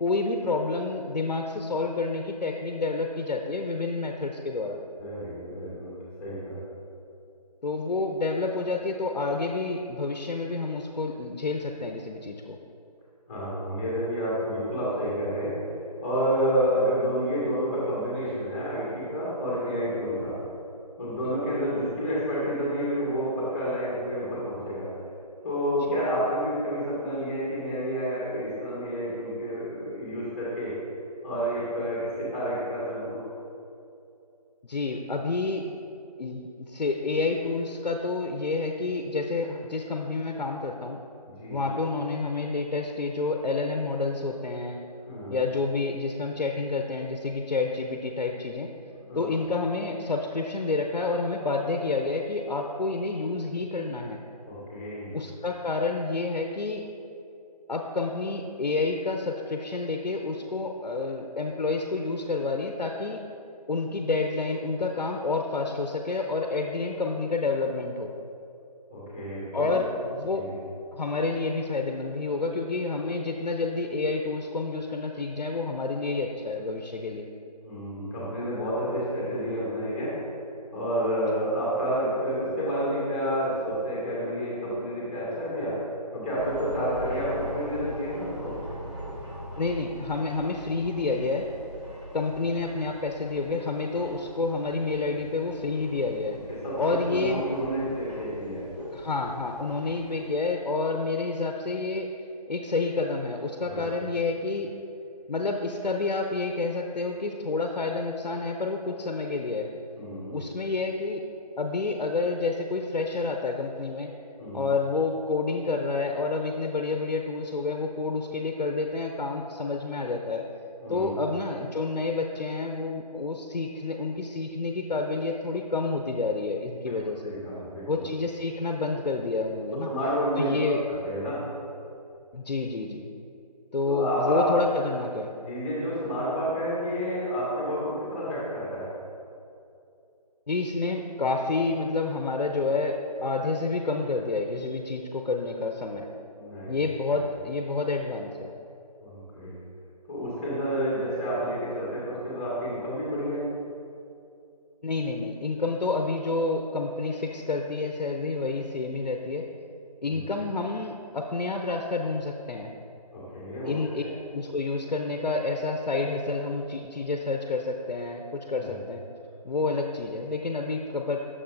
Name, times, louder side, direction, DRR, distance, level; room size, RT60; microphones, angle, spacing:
voice 1, 0.0-4.8 7.6-12.6 25.9-26.0 34.6-35.6 36.2-41.0 41.5-44.8 45.3-48.7 49.1-54.2 55.1-56.8 57.7-63.2 63.7-68.1 69.5-70.4 70.9-77.3 89.6-91.5 92.1-96.4 96.8-97.4 98.9-102.1 102.5-104.7 105.3-109.7 110.3-111.2 111.6-114.1 114.5-120.4 120.9-127.3 127.9-129.9 130.4-130.8 132.3-133.1 133.7-135.3 140.5-142.9 143.2-146.1 146.7-148.5 154.8-159.4 160.0-162.7 163.6-164.0 164.3-168.2 168.5-169.0 169.4-171.2, left 3 dB, 90° left, 3 dB, 0.6 m, -29 dB
voice 2, 5.0-5.9 6.2-6.6 13.3-15.6 16.0-20.4 21.0-24.9 25.4-30.7 31.2-33.2 41.3-41.7 45.0-45.4 49.0-49.3 54.4-55.2 68.9-69.9 70.3-70.5 77.6-80.1 80.7-85.8 86.1-88.5 96.5-98.6 103.6-103.8 109.9-110.4 114.4-114.7 120.8-121.2 126.9-127.0 127.2-128.0 129.9-131.4 133.8-134.5 135.4-138.8 146.3-146.8 149.0-149.5 150.1-153.4 160.0-160.2 163.1-163.8 164.0-164.1 168.5-168.8, equal, 15° left, -7 dB, 1.4 m, -29 dB
sound 1, 86.4-100.3, equal, 40° right, 1.6 m, -42 dB
8.6 x 6.7 x 2.6 m, 2.6 s
figure-of-eight pair, 165°, 21 cm